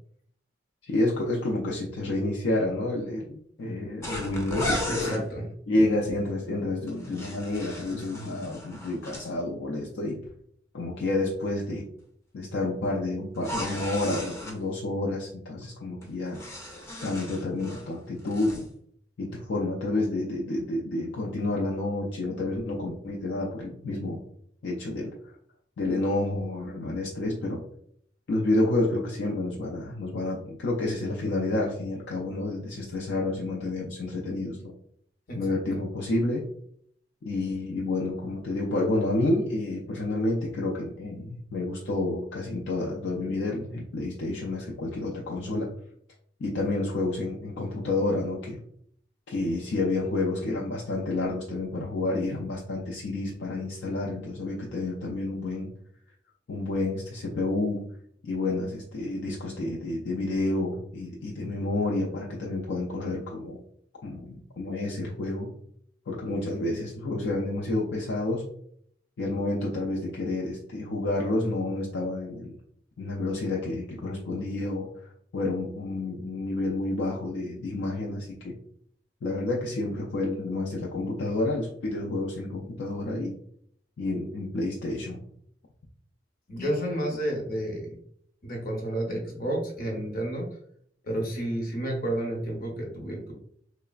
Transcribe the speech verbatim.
Sí, es, co- es como que si te reiniciara, ¿no? El, el, eh, el Windows. Exacto. Llegas y entras, entras de, de una manera, tú dices, no, estoy cansado por esto, y como que ya después de, de estar un par de, un par de una hora o dos horas, entonces como que ya cambia totalmente tu actitud y tu forma, tal vez de, de, de, de, de continuar la noche, o tal vez no concluiste nada por el mismo hecho del, del enojo o el estrés, pero los videojuegos creo que siempre nos van a, nos van a, creo que esa es la finalidad al fin y al cabo, ¿no? De desestresarnos y mantenernos entretenidos, ¿no? El mayor Exacto. tiempo posible. Y, y bueno, como te digo, pues, bueno, a mí eh, personalmente creo que eh, me gustó casi en toda, toda mi vida el, el PlayStation más que cualquier otra consola, y también los juegos en, en computadora, ¿no? Que, que sí habían juegos que eran bastante largos también para jugar y eran bastante C Ds para instalar, entonces había que tener también un buen un buen este, C P U y buenos este, discos de, de, de video y, y de memoria para que también puedan correr como, como, como es el juego, porque muchas veces los juegos eran demasiado pesados y al momento tal vez de querer este, jugarlos no, no estaban en, en la velocidad que, que correspondía, o, o era un, un nivel muy bajo de, de imagen, así que la verdad que siempre fue el más de la computadora, los videojuegos en computadora y, y en, en PlayStation. Yo soy más de, de, de consolas de Xbox y de Nintendo, pero sí, sí me acuerdo en el tiempo que tuve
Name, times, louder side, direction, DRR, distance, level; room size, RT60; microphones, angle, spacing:
voice 1, 0.8-5.2 5.7-10.2 10.7-11.8 12.3-16.4 17.0-18.7 19.2-24.2 24.6-25.2 25.8-27.6 28.3-34.7 35.3-36.5 37.2-45.7 46.4-48.6 49.3-55.7 56.5-57.9 58.2-63.6 64.0-65.5 66.1-68.5 69.2-72.5 73.0-74.9 75.3-78.6 79.2-83.4 84.0-85.2, left 2 dB, 70° left, -3 dB, 0.4 m, -29 dB
sound 1, 4.0-5.2 6.9-9.3 13.4-14.6 16.0-17.9 18.2-18.6, left 1 dB, 15° left, 0.5 m, -35 dB
voice 2, 4.9-5.5 35.3-35.4 35.7-35.8 86.5-87.9 88.4-90.5 91.0-93.3, right 1 dB, 55° left, 0 dB, 0.7 m, -31 dB
3.2 x 2.0 x 2.3 m, 0.65 s
head